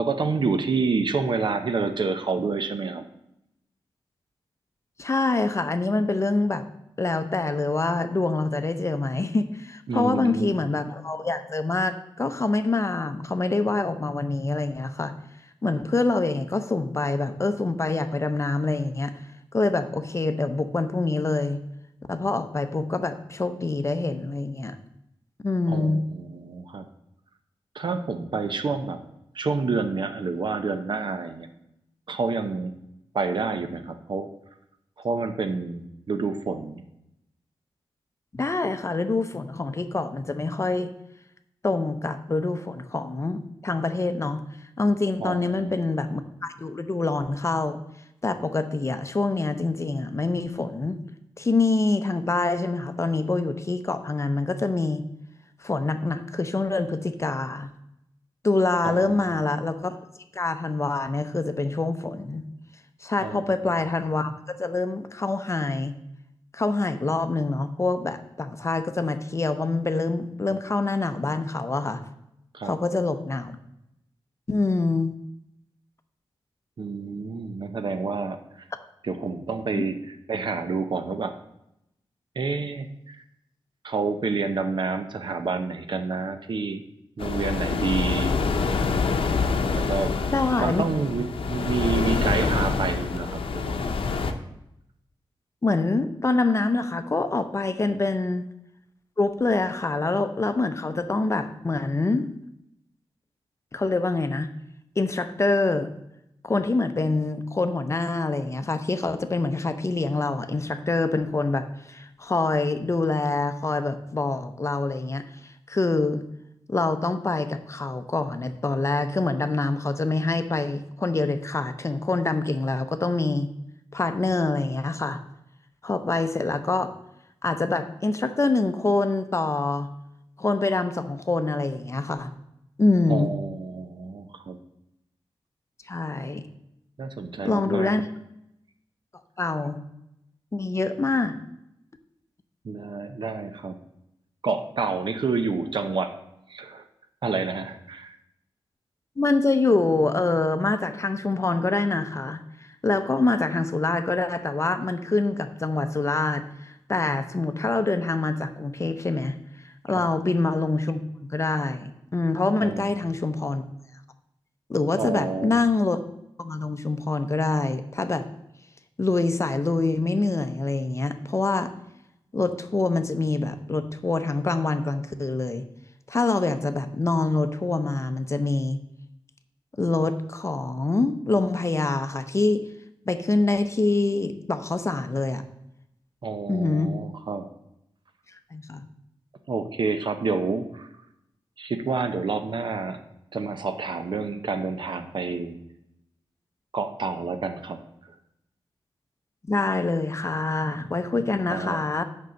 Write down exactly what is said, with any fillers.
ก็ต้องอยู่ที่ช่วงเวลาที่เราจะเจอเขาด้วยใช่ไหมครับใช่ค่ะอันนี้มันเป็นเรื่องแบบแล้วแต่เลยว่าดวงเราจะได้เจอไหมเพอืราะว่าบางทีเหมือนแบมบเราอยากเจอมากก็เขาไม่มาเขาไม่ได้ว่ายออกมาวันนี้อะไรอย่างเงี้ยค่ะเหมือนเพื่อนเราอย่างเงี้ยก็สุ่มไปแบบเออสุ่มไปอยากไปดำน้ำอะไรอย่างเงี้ยก็เลยแบบโอเคเดี๋ยวบุ๊กวันพรุ่งนี้เลยแล้วพอออกไปปุ๊บก็แบบโชคดีได้เห็นอะไรอย่างเงี้ยอืมอ๋อครับถ้าผมไปช่วงแบบช่วงเดือนเนี้ยหรือว่าเดือนหน้าอะไรเงี้ยเขายังไปได้อยู่ไหมครับเพราะเพราะมันเป็นฤดูฝนได้ค่ะฤดูฝนของที่เกาะมันจะไม่ค่อยตรงกับฤดูฝนของทางประเทศเนาะเอาจริงๆตอ๋ออนนี้มันเป็นแบบเหมือนพายุฤดูร้อนเข้าแต่ปกติอะช่วงเนี้ยจริงๆอะไม่มีฝนที่นี่ทางใต้ใช่ไหมคะตอนนี้โบอยู่ที่เกาะพะงันมันก็จะมีฝนหนักๆคือช่วงเดือนพฤศจิกาตุลาอ๋อเริ่มมาแล้วแล้วก็พฤศจิกาธันวาเนี่ยคือจะเป็นช่วงฝนใช่อ๋อพอไปปลายธันวาก็จะเริ่มเข้าไฮ เข้าหาอีกรอบหนึ่งเนาะพวกแบบต่างชาติก็จะมาเที่ยวเพราะมันเป็นเริ่มเริ่มเข้าหน้าหนาวบ้านเขาอะค่ะครับเขาก็จะหลบหนาวอืมอืมนั่นแสดงว่าเดี๋ยวผมต้องไปไปหาดูก่อนว่าแบบเอ๊ะเขาไปเรียนดำน้ำสถาบันไหนกันนะที่โรงเรียนไหนดีแล้วก็ได้ไม่ มันต้องมีมีไกด์พาไปนะครับเหมือนตอนดำน้ำเหรอคะก็ออกไปกันเป็นกรุ๊ปเลยอะค่ะแล้วเราแล้วเหมือนเขาจะต้องแบบเหมือนเขาเรียกว่าไงนะอินสตรัคเตอร์คนที่เหมือนเป็นคนหัวหน้าอะไรอย่างเงี้ยค่ะที่เขาจะเป็นเหมือนคล้ายๆพี่เลี้ยงเราอะอินสตรัคเตอร์เป็นคนแบบคอยดูแลคอยแบบบอกเราอะไรเงี้ยคือเราต้องไปกับเขาก่อนในตอนแรกคือเหมือนดำน้ำเขาจะไม่ให้ไปคนเดียวเด็ดขาดถึงคนดำเก่งแล้วก็ต้องมีพาร์ทเนอร์อะไรอย่างเงี้ยค่ะ พอไปเสร็จแล้วก็อาจจะแบบอินสตรัคเตอร์หนึ่งคนต่อคนไปดำสองคนอะไรอย่างเงี้ยค่ะอืมอ๋อครับใช่น่าสนใจลองดูได้มากเกาะเต่ามีเยอะมากๆได้ได้ครับเกาะเต่านี่คืออยู่จังหวัดอะไรนะฮะมันจะอยู่เอ่อมาจากทางชุมพรก็ได้นะคะแล้วก็มาจากทางสุราษฎร์ก็ได้แต่ว่ามันขึ้นกับจังหวัดสุราษฎร์แต่สมมติถ้าเราเดินทางมาจากกรุงเทพใช่ไหมเราครับบินมาลงชุมพรก็ได้อืมเพราะว่าอ๋อมันใกล้ทางชุมพร หรือว่าอ๋อจะแบบนั่งรถมาลงชุมพรก็ได้ถ้าแบบลุยสายลุยไม่เหนื่อยอะไรอย่างเงี้ยเพราะว่ารถทัวร์มันจะมีแบบรถทัวร์ทั้งกลางวันกลางคืนเลยถ้าเราอยากจะแบบนอนรถทัวร์มามันจะมีรถของลมพญาค่ะที่ไปขึ้นได้ที่ตอกข้าวสารเลยอ่ะอ๋ออือหือครับใช่ค่ะโอเคครับเดี๋ยวคิดว่าเดี๋ยวรอบหน้าจะมาสอบถามเรื่องการเดินทางไปเกาะเต่าแล้วกันครับได้เลยค่ะไว้คุยกันนะคะครับ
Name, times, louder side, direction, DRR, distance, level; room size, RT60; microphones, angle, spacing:
voice 1, 0.0-3.0 9.9-10.5 25.7-26.9 27.7-29.0 29.3-31.5 32.1-32.8 33.1-34.3 35.0-36.8 45.2-45.8 58.8-59.3 63.2-63.6 72.5-72.8 76.8-78.7 79.0-81.3 82.4-83.2 83.8-86.8 87.2-88.3 89.7-90.1 90.6-93.8 97.9-98.0 133.1-134.6 137.0-138.0 142.6-143.8 144.4-146.1 146.5-146.8 147.2-148.2 160.0-160.1 162.6-162.9 165.0-165.6 186.2-187.5 189.5-190.9 191.6-193.0 193.3-195.6 196.7-197.8 201.5-201.8, right 4 dB, 60° right, 9 dB, 0.7 m, -28 dB
voice 2, 5.0-6.6 7.0-15.1 15.6-19.1 19.5-21.6 22.1-24.8 25.4-26.0 38.3-40.9 41.6-44.4 44.8-47.8 48.2-51.0 51.4-55.0 55.6-57.7 58.4-60.0 60.3-62.5 63.0-64.3 64.6-65.9 66.5-72.0 72.6-73.6 74.5-75.1 79.7-79.9 90.3-90.8 95.6-98.4 99.2-102.3 103.7-104.5 105.0-105.9 106.4-116.2 116.7-123.5 123.9-125.2 125.8-126.9 127.4-129.9 130.4-132.3 132.8-133.3 135.9-136.4 137.4-138.0 139.4-139.8 140.5-141.4 149.2-163.6 164.7-166.0 166.4-168.2 169.0-171.7 172.3-175.6 176.1-178.8 179.8-182.6 183.1-185.4 186.5-186.9 188.5-188.8 199.4-202.0, left 3 dB, 30° left, 9 dB, 0.6 m, -25 dB
sound 1, 87.2-94.3, left 4 dB, 85° left, 0.7 m, -26 dB
6.6 x 5.4 x 6.5 m, 0.81 s
wide cardioid pair, 115°, 9 cm